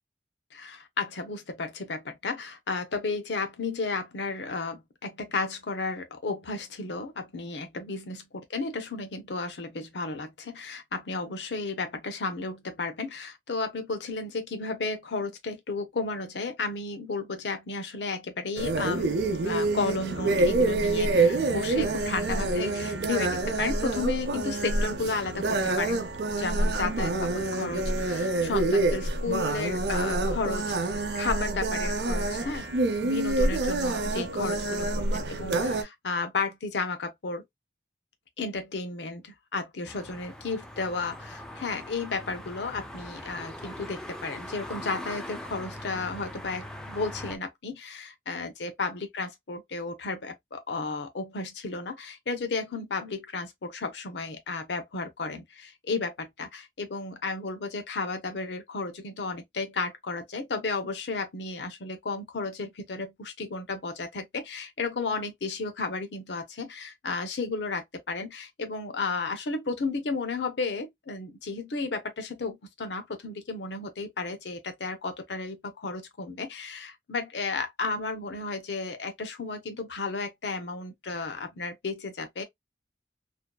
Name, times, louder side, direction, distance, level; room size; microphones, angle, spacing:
voice 1, 0.5-19.1 19.4-37.4 38.4-82.4, left 4 dB, 85° left, 0.7 m, -33 dB
sound 1, 18.6-35.8, right 2 dB, 75° right, 0.5 m, -27 dB
sound 2, 39.8-47.4, left 1 dB, 5° left, 0.3 m, -41 dB
2.6 x 2.2 x 2.2 m
head